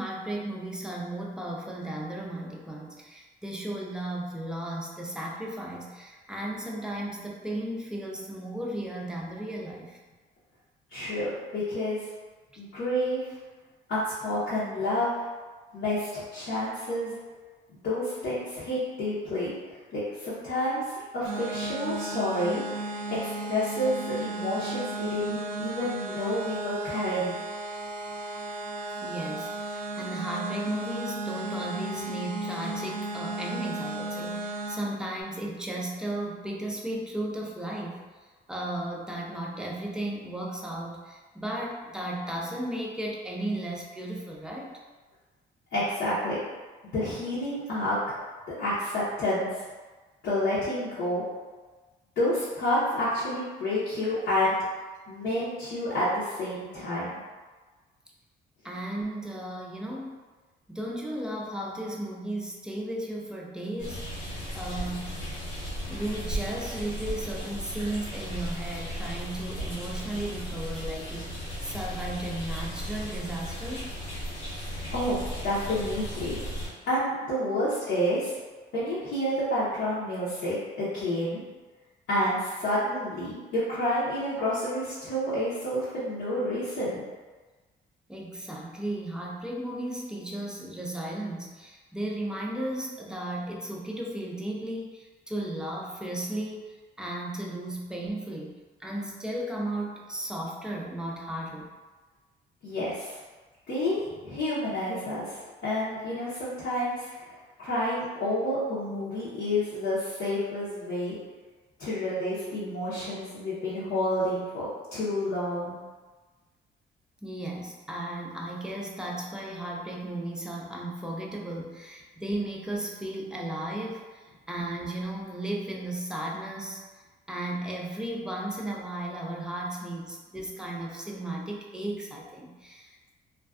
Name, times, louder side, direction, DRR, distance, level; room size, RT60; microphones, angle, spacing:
voice 1, 0.0-10.0 29.0-38.0 38.5-44.8 58.6-60.2 60.7-65.2 65.9-73.9 88.1-101.7 117.2-126.9 127.3-133.1, right 1 dB, 5° right, -2 dB, 0.4 m, -35 dB
voice 2, 10.9-12.1 12.6-13.3 13.9-15.1 15.7-17.2 17.7-27.4 45.7-46.4 46.9-48.1 48.6-49.5 50.2-51.2 52.2-54.6 55.1-57.1 74.9-76.4 76.9-78.3 78.7-81.4 82.1-87.0 102.6-103.2 103.7-107.3 107.6-111.2 111.8-115.8, left 1 dB, 65° left, -11 dB, 0.8 m, -29 dB
sound 1, 21.2-34.8, right 2 dB, 85° right, 0.5 m, -34 dB
sound 2, 63.8-76.7, equal, 85° left, 1.1 m, -36 dB
2.4 x 2.2 x 2.3 m, 1.3 s
cardioid pair, 90°, 20 cm